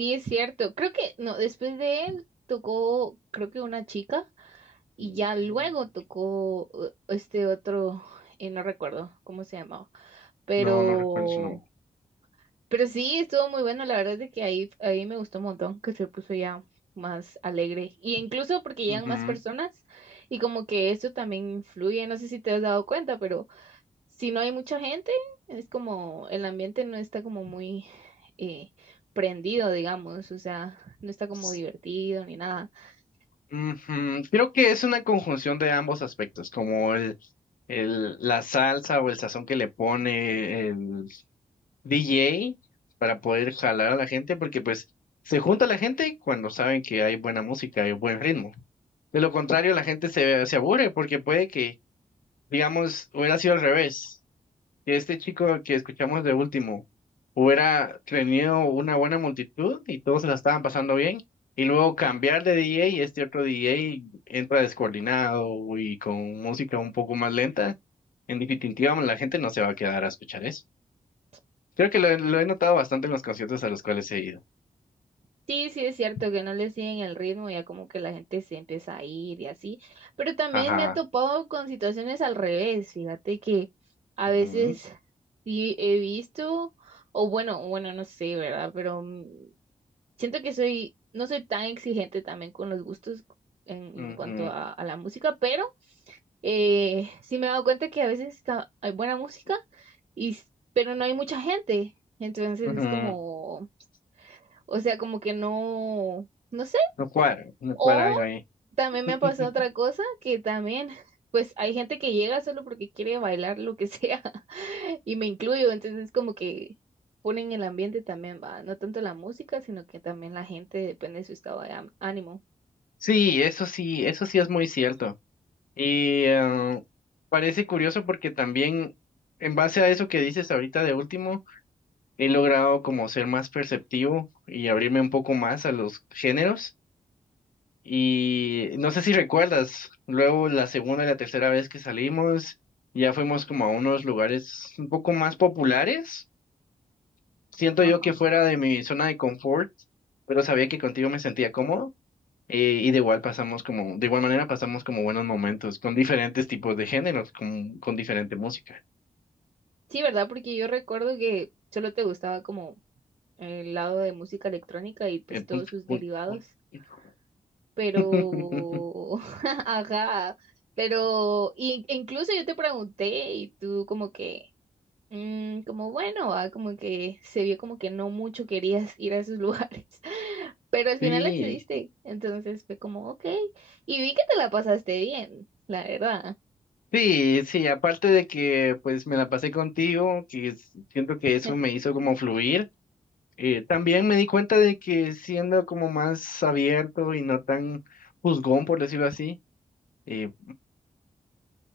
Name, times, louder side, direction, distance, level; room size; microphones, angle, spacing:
voice 1, 0.0-2.2 2.5-11.6 12.7-16.6 17.0-23.8 24.2-33.0 75.5-83.7 84.2-85.0 85.5-89.5 90.2-90.9 91.1-93.2 93.7-95.7 96.1-100.4 100.8-101.9 102.2-103.7 104.2-104.4 104.7-106.3 106.5-106.9 107.8-108.2 108.8-111.0 111.3-114.2 114.5-116.7 117.2-122.4 147.8-148.1 159.9-161.5 161.7-162.7 163.4-166.5 167.8-170.3 170.8-174.4 175.1-185.4 185.7-186.3 191.4-191.5, right 5 dB, 45° right, 0.5 m, -29 dB
voice 2, 10.6-11.6 18.9-19.4 31.3-31.6 33.5-37.1 37.7-41.2 41.8-42.5 43.0-44.8 45.3-48.5 49.1-51.7 52.5-54.2 54.9-56.8 57.4-61.2 61.6-67.7 68.3-70.6 71.8-74.4 80.5-81.0 84.3-84.7 94.0-94.5 102.6-103.1 107.0-108.4 109.4-109.5 123.0-125.1 125.8-126.8 127.3-128.9 129.4-131.6 132.2-136.7 137.9-142.5 142.9-146.2 147.5-149.7 150.3-151.9 152.5-158.8 165.3-165.6 165.9-166.0 166.3-166.4 168.0-168.6 181.0-181.6 186.9-190.5 190.9-192.6 193.4-197.8 198.2-199.4 200.1-200.5, left 5 dB, 75° left, 0.6 m, -25 dB
3.2 x 2.1 x 4.2 m
cardioid pair, 45°, 14 cm